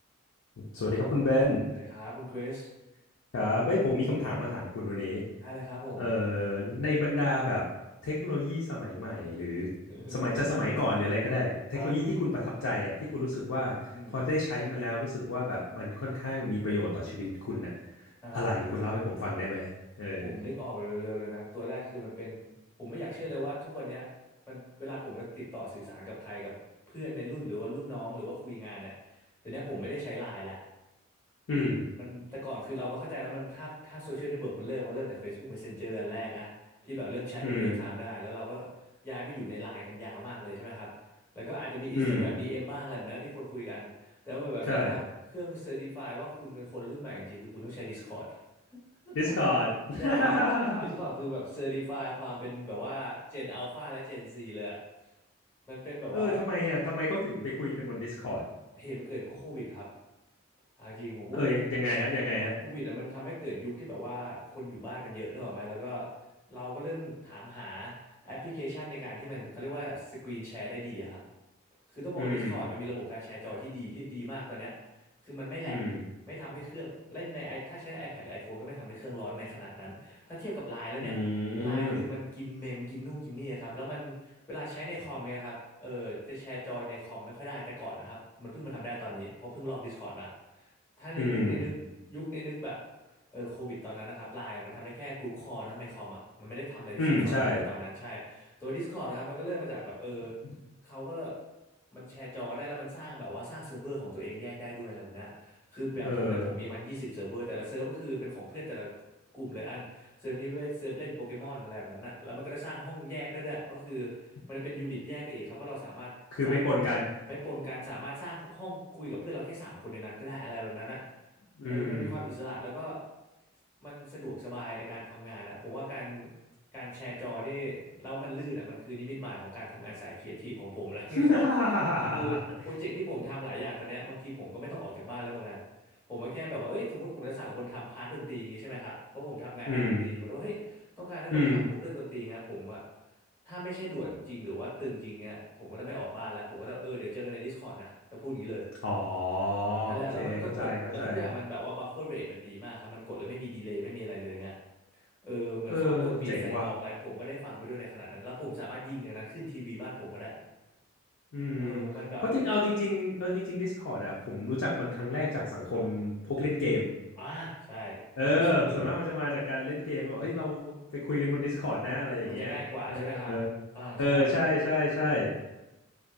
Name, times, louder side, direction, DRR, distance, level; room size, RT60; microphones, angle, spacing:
voice 1, 0.7-1.7 3.3-5.2 6.0-7.6 8.0-9.7 10.1-13.8 14.1-17.7 18.3-19.7 20.0-20.3 31.5-31.8 37.4-37.8 42.0-42.3 44.7-44.9 49.1-50.9 56.1-58.4 61.3-62.5 72.2-72.6 75.7-76.0 81.0-82.0 91.2-91.6 97.0-97.6 106.0-106.5 116.3-117.1 121.6-122.1 131.2-132.4 139.7-140.0 141.3-141.6 148.8-151.2 155.7-156.7 161.3-161.8 162.2-166.9 168.2-172.6 172.9-173.0 173.3-173.5 174.0-175.3, left 2 dB, 85° left, -5 dB, 0.4 m, -29 dB
voice 2, 1.8-2.7 5.4-6.1 9.9-10.2 11.7-11.9 13.5-14.2 18.2-19.1 20.2-22.4 22.8-24.0 24.5-26.5 26.9-28.9 29.4-30.6 32.0-38.7 39.0-40.9 41.3-45.0 45.3-48.4 49.0-49.5 50.0-50.4 50.8-54.8 55.7-56.4 58.8-59.8 60.8-61.5 62.6-66.1 66.5-71.2 71.9-74.7 75.2-75.8 76.3-81.2 81.6-85.5 85.8-90.3 90.6-90.7 91.0-91.7 92.1-92.8 93.3-100.3 100.8-101.3 101.9-108.9 109.3-114.1 114.5-116.1 116.4-116.7 117.3-121.0 121.7-123.0 123.8-126.3 126.7-131.4 132.0-132.4 132.6-135.6 136.1-142.8 143.4-148.6 149.9-154.5 155.2-160.3 161.6-162.2 167.2-168.9 172.2-173.3 173.7-174.3, equal, 10° left, -7 dB, 0.8 m, -39 dB
2.5 x 2.3 x 2.2 m, 0.98 s
head